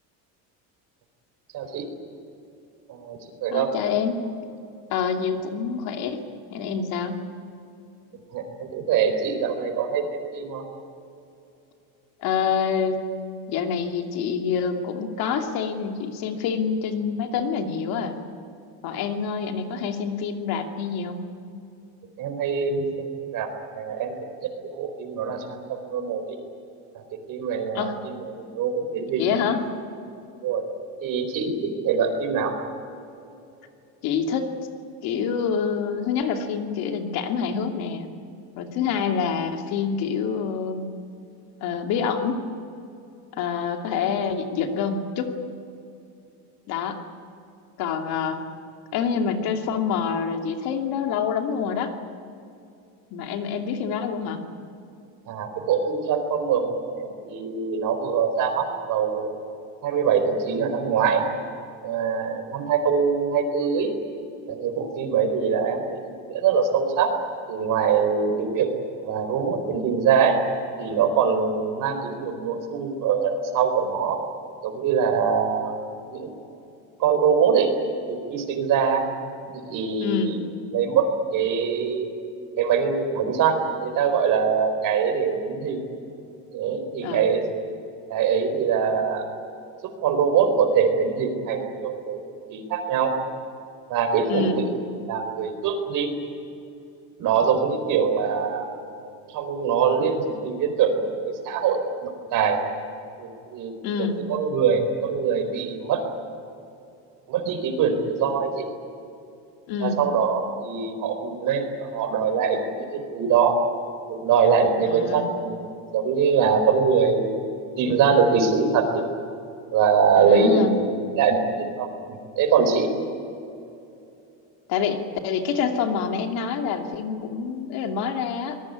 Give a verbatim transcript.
Chào chị, ờ, chị khỏe Ờ, chào không? em. Ờ, Như cũng khỏe. Em em sao? Em cũng khỏe, chị dạo này có hay xem phim không? Ờ, Dạo này thì chị ờ, cũng có xem chị xem phim trên máy tính là nhiều à. Còn An ơi, anh này có hay xem phim rạp hay gì không? Em hay xem phim rạp, à, em thích nhất cái bộ phim đó là Transformer một ý. Là cái phim này là Ờ, phim của Đô Việt Thùy vậy á ấy. hả? Rồi, thì chị thích thể loại phim nào? Chị thích kiểu ờ, thứ nhất là phim kiểu tình cảm hài hước nè. Rồi thứ hai là phim kiểu ờ, bí ẩn. Ờ, có thể giật giật gân một chút. Đó. Còn ờ, em nhưng mà Transformer là chị thấy nó lâu lắm luôn rồi đó. Mà em em biết phim đó luôn hả? À, cái bộ phim Transformer một này thì nó vừa ra mắt vào hai mươi bảy tháng chín là năm ngoái, à, năm hai không hai tư ấy. Là cái bộ phim ấy thì là em thấy nghĩa rất là sâu sắc, từ ngoài cái việc là robot biến hình ra ấy, thì nó còn mang cái nhiều nội dung ở đằng sau của nó, giống như là những con robot ấy từ khi sinh ra thì Ừ. lấy mất cái cái bánh bánh răng, người ta gọi là cái để biến hình. Đấy, thì Ờ. cái cái ấy thì là giúp con robot có thể biến hình thành nhiều vũ khí khác nhau, và cái thủ Ừ. lĩnh là người cướp đi. Nó giống như kiểu là trong nó liên tưởng mình liên tưởng đến cái xã hội độc tài, thì Ừ. giống như con người con người bị mất mất đi cái quyền tự do ấy chị, và sau Ừ. đó thì họ vùng lên và họ đòi lại những cái thứ đó, đòi lại một cái bánh răng, À. giống như là con người tìm ra được cái sự thật ấy, và lấy À. lại được cái tự do của mình. Thế còn chị? Tại vì tại vì cái Transformer mà em nói là phim cũng rất là mới ra á.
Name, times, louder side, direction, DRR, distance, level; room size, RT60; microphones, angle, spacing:
voice 1, 1.5-1.9 3.0-3.7 8.3-8.4 8.7-10.6 22.2-23.5 23.7-24.1 24.4-26.2 27.3-28.1 28.5-29.3 30.4-30.6 31.0-32.5 55.3-59.4 59.8-61.2 61.8-63.9 64.5-67.1 67.5-68.7 69.0-70.4 70.8-74.2 74.6-75.7 76.1-76.3 77.0-77.7 78.1-79.0 79.5-80.3 80.7-82.1 82.6-85.8 86.5-87.5 88.1-89.2 89.8-92.2 92.5-93.1 93.9-94.6 95.1-96.1 97.2-98.7 99.3-101.0 101.4-102.6 103.2-103.7 104.0-106.0 107.3-108.7 109.8-113.6 114.1-115.7 115.9-117.3 117.8-119.0 119.7-120.6 121.2-121.4 121.8-122.9, right 6 dB, 55° right, 6 dB, 4.3 m, -23 dB
voice 2, 3.5-4.2 4.5-4.6 4.9-6.2 6.5-7.3 12.2-13.0 13.5-18.2 18.8-21.3 27.7-28.0 29.0-29.7 34.0-34.5 35.0-38.1 38.6-40.9 41.6-42.4 43.3-45.3 46.7-47.0 47.8-48.4 48.9-51.9 53.1-54.4 80.0-80.4 87.0-87.3 94.3-94.6 103.8-104.2 109.7-110.0 114.8-115.4 120.2-120.8 124.7-128.6, left 6 dB, 65° left, 4 dB, 2.7 m, -26 dB
24.5 x 20.5 x 9.5 m, 2.7 s
cardioid pair, 160°, 39 cm